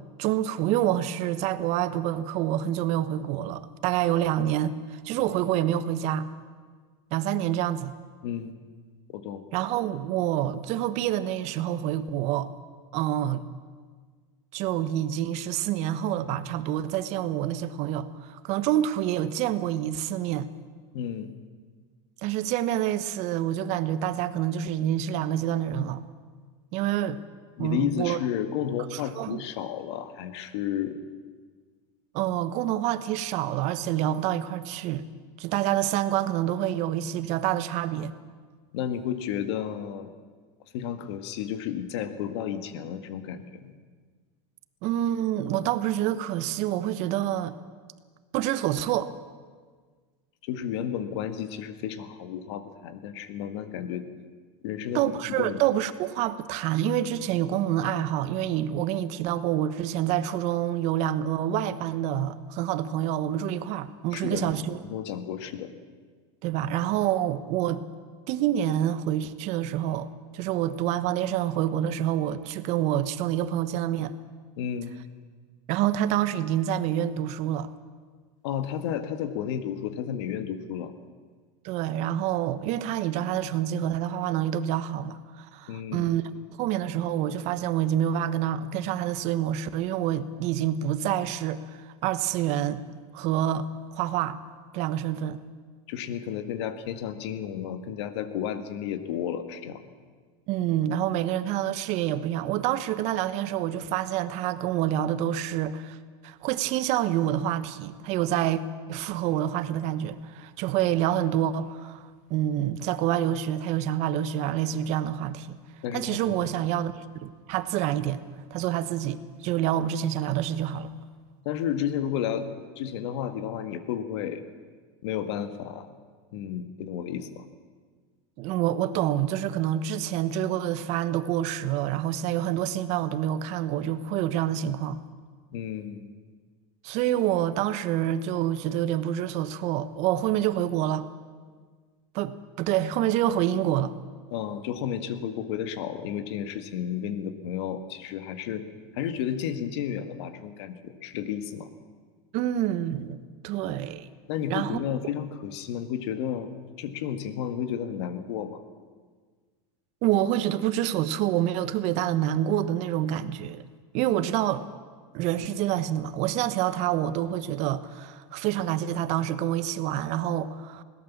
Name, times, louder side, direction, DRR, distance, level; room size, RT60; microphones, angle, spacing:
voice 1, 0.2-6.3 7.1-7.9 9.5-12.5 12.9-13.5 14.5-20.5 22.2-26.0 26.7-27.2 27.6-28.2 28.9-29.4 32.1-35.0 35.4-38.1 44.8-47.6 48.3-49.1 54.9-64.8 66.4-67.8 68.3-74.1 75.7-77.7 81.6-86.2 86.6-92.8 93.1-94.4 94.7-95.4 100.5-106.0 106.2-108.6 108.9-115.6 115.9-116.9 117.2-118.2 118.5-120.9 128.4-135.0 136.8-141.1 142.1-143.9 152.3-153.2 153.4-154.1 154.5-154.8 160.0-163.6 163.9-164.6 165.1-170.8, right 11 dB, 50° right, 13 dB, 1.2 m, -27 dB
voice 2, 9.1-9.4 20.9-21.3 27.6-31.0 38.7-40.1 40.7-43.7 50.4-54.1 54.6-55.0 55.4-55.6 64.1-65.7 74.6-74.9 78.4-80.9 85.7-86.1 95.9-99.8 115.8-116.5 121.5-122.5 122.8-124.4 125.0-125.9 126.3-127.4 135.5-136.1 144.3-148.6 148.9-151.7 154.3-156.5 156.8-158.6, left 9 dB, 70° left, 10 dB, 1.8 m, -32 dB
21.0 x 17.5 x 7.3 m, 1.5 s
supercardioid pair, 140°, 15 cm